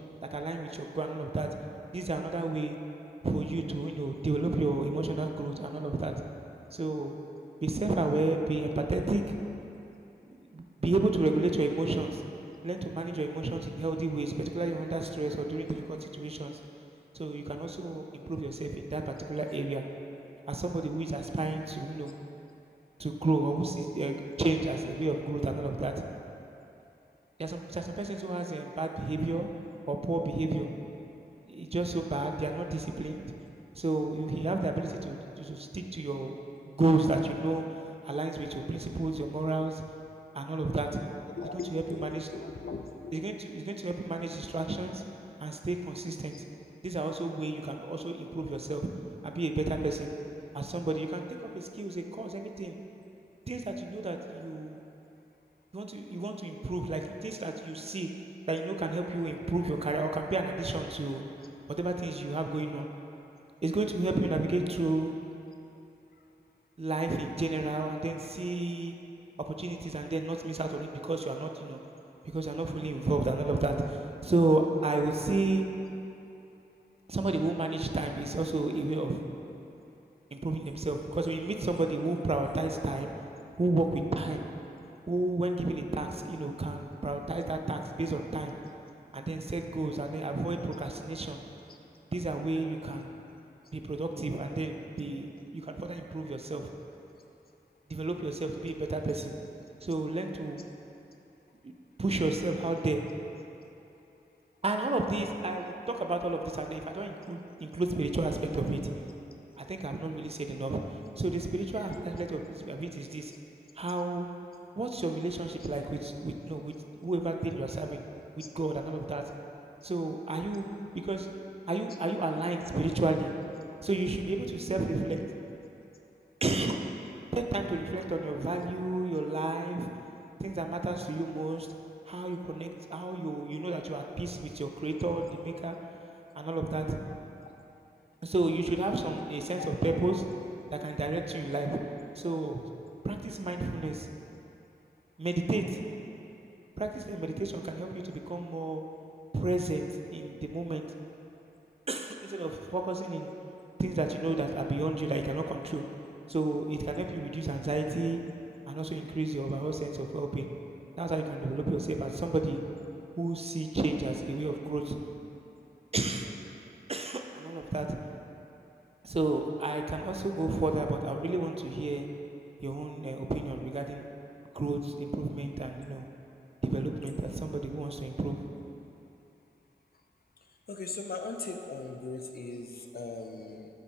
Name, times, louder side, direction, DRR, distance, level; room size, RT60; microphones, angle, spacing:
voice 1, 0.3-1.5 1.9-2.8 3.2-6.1 6.7-7.1 7.6-9.4 10.5-12.2 12.6-16.6 17.1-19.8 20.5-22.1 23.0-26.0 27.4-29.5 29.9-30.7 31.5-33.4 33.8-36.4 36.6-37.7 38.0-39.8 40.3-41.0 41.5-42.3 43.1-45.0 45.4-46.4 46.8-48.9 49.2-50.1 50.5-52.8 53.5-54.8 55.7-58.1 58.5-61.2 61.7-62.9 63.6-65.1 66.8-69.0 69.4-71.8 72.2-75.7 77.1-79.2 80.3-83.1 83.6-84.4 85.1-88.5 89.1-91.4 92.1-93.2 93.7-95.3 95.5-96.7 97.9-99.3 99.8-100.7 101.6-103.0 104.6-108.9 109.6-113.3 113.8-114.3 114.8-116.7 117.0-118.0 118.4-119.2 119.8-120.7 121.0-121.3 121.7-123.3 123.8-125.2 126.4-126.8 127.3-129.9 130.4-131.7 132.1-135.8 136.3-137.0 138.2-140.3 140.7-141.8 142.2-142.6 143.0-144.1 145.2-145.8 146.8-148.8 149.3-150.9 151.9-153.3 153.8-155.8 156.3-158.2 158.7-160.5 161.0-162.6 163.2-165.0 165.9-166.3 166.9-168.0 169.0-172.1 172.6-174.1 174.5-176.1 176.6-178.5, right 2 dB, 35° right, 5 dB, 0.5 m, -32 dB
voice 2, 41.4-43.2 111.8-111.9 139.6-139.8 180.7-183.7, left 3 dB, 65° left, 5 dB, 0.5 m, -39 dB
7.2 x 5.3 x 4.2 m, 2.9 s
wide cardioid pair, 45°, 17 cm